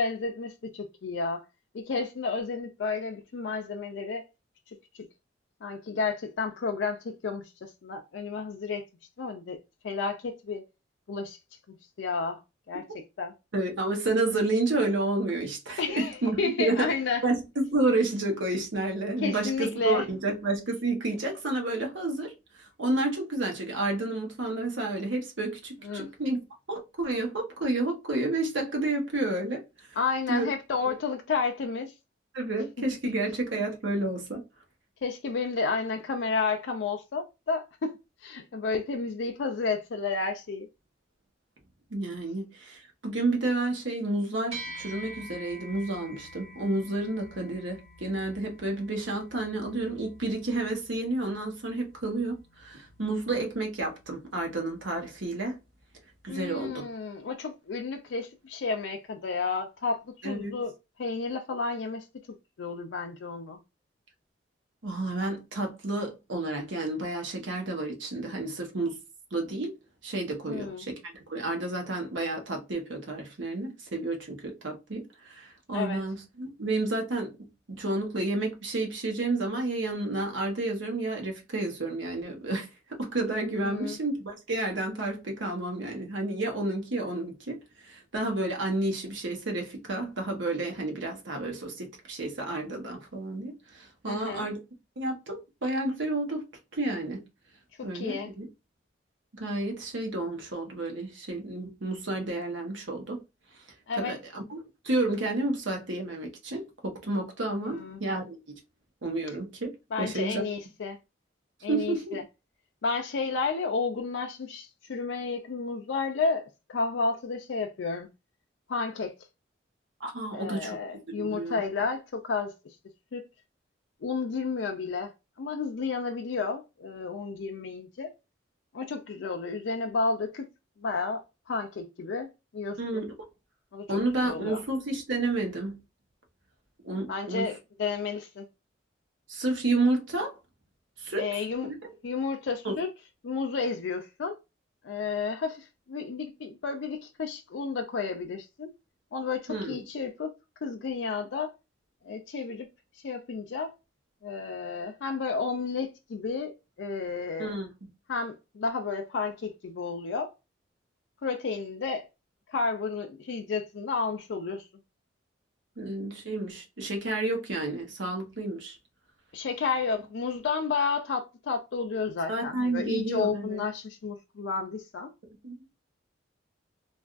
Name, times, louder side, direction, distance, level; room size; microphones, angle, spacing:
voice 1, 0.0-1.4 1.7-4.2 5.6-8.8 9.2-9.6 9.8-10.6 11.1-11.4 11.7-12.4 12.7-13.3 15.8-17.2 19.2-20.0 25.8-26.1 30.0-31.9 35.0-40.7 56.3-60.7 61.0-62.1 62.6-63.6 70.5-70.8 75.7-76.0 83.6-84.0 94.1-94.5 97.8-98.3 103.9-104.2 107.7-108.0 109.9-111.0 111.6-112.2 112.8-118.1 118.7-119.1 120.3-122.5 123.1-123.2 124.0-125.1 125.4-128.1 128.7-130.5 130.8-133.0 133.7-133.9 134.2-134.6 137.1-138.5 141.2-141.7 142.0-142.9 143.2-144.4 144.8-148.7 149.1-150.3 150.6-151.5 152.0-152.7 153.0-153.7 154.2-157.6 158.1-160.3 161.2-162.1 162.5-164.7 169.3-175.1, left 4 dB, 70° left, 0.4 m, -31 dB
voice 2, 13.5-16.9 17.2-22.3 22.8-26.4 26.7-29.6 30.3-30.5 30.8-31.0 32.3-34.4 41.9-55.6 56.2-56.9 60.2-60.5 64.8-69.0 69.3-69.7 70.0-75.0 75.3-77.3 77.7-82.7 83.0-87.6 87.8-94.6 95.0-96.4 96.7-97.2 97.8-98.5 99.3-103.2 104.0-104.6 104.8-108.4 109.0-110.5 111.7-112.2 120.0-120.8 121.2-121.6 132.8-133.1 133.9-135.8 136.8-137.5 139.3-140.4 141.0-141.8 142.6-142.7 149.5-149.8 157.4-157.7 165.8-168.8 172.3-173.6 175.4-175.6, right 2 dB, 85° right, 0.9 m, -30 dB
sound 1, 44.5-54.1, right 1 dB, 35° right, 1.3 m, -47 dB
3.3 x 2.3 x 2.4 m
head